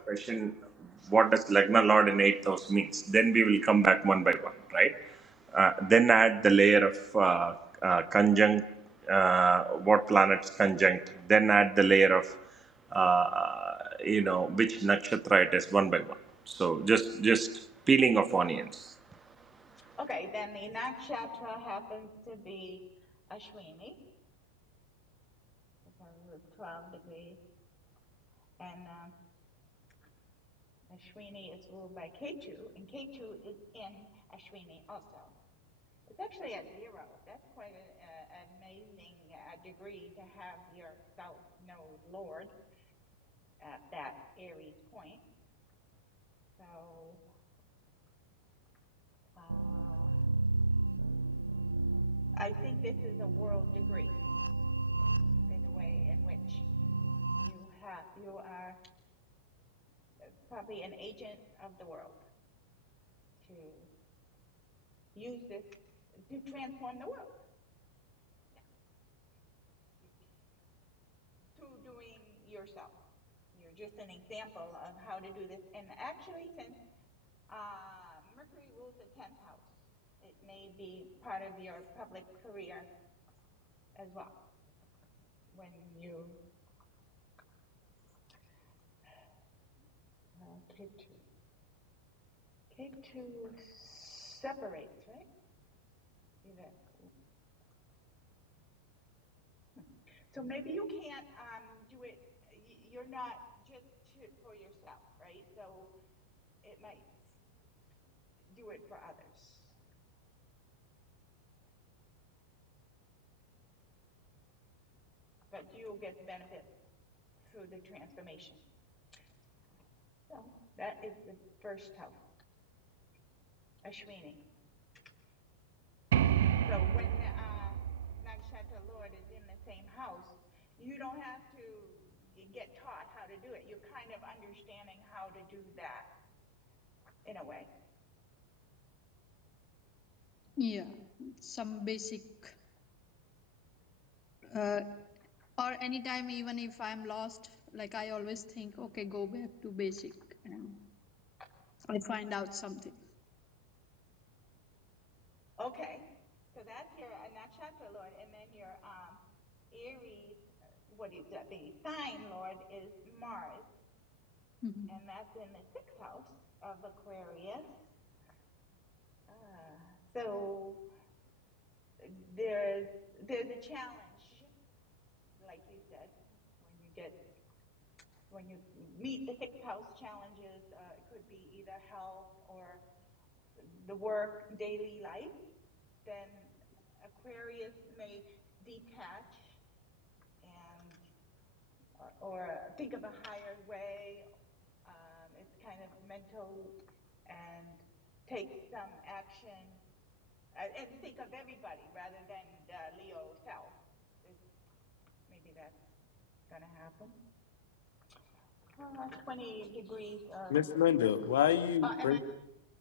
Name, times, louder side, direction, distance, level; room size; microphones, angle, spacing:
voice 1, 0.1-0.6 1.1-4.9 5.5-7.5 7.8-8.7 9.1-12.3 12.9-16.1 16.5-18.9, right 5 dB, 15° right, 1.6 m, -25 dB
voice 2, 19.8-22.8 23.3-24.0 26.0-27.4 28.6-29.1 30.9-35.3 36.2-42.5 42.8-42.9 43.6-45.2 46.6-47.4 49.3-50.3 52.3-54.1 55.5-56.6 57.4-58.8 60.2-62.1 62.3-62.5 63.5-63.9 65.1-65.6 66.1-67.3 68.5-68.6 70.0-70.1 71.6-72.9 73.5-76.7 77.5-79.6 80.2-82.9 83.9-84.3 85.5-86.4 88.3-88.6 89.0-89.4 89.8-89.9 90.3-91.2 92.7-95.2 96.4-96.7 97.0-97.1 99.8-102.2 102.5-105.9 106.6-107.0 108.0-108.1 108.5-109.7 115.5-116.7 117.4-118.6 119.1-119.3 120.3-120.5 120.8-122.2 123.8-124.4 126.7-127.8 128.1-136.0 137.2-137.7 151.4-151.5 155.6-156.1 156.5-159.2 159.7-160.3 160.9-163.7 164.9-165.6 166.0-166.2 166.6-167.7 168.2-168.3 169.3-171.0 172.0-174.5 175.4-177.1 178.3-182.8 183.6-185.3 186.1-186.5 187.0-189.6 190.4-191.0 192.0-194.3 194.8-196.7 197.3-197.8 198.3-199.8 200.5-203.7 204.2-204.4 205.3-205.7 206.5-207.1 208.1-210.8 211.8-212.2, left 1 dB, 5° left, 6.3 m, -47 dB
sound 1, 49.5-57.5, right 2 dB, 80° right, 1.2 m, -32 dB
sound 2, 126.1-129.8, right 10 dB, 60° right, 1.3 m, -32 dB
voice 3, 140.6-142.5 144.4-144.8 145.6-150.1 150.4-150.8 151.9-153.0 164.6-164.9, left 7 dB, 20° left, 2.3 m, -39 dB
voice 4, 210.5-212.2, left 10 dB, 60° left, 2.4 m, -28 dB
29.0 x 29.0 x 7.1 m
figure-of-eight pair, 90°, 0 cm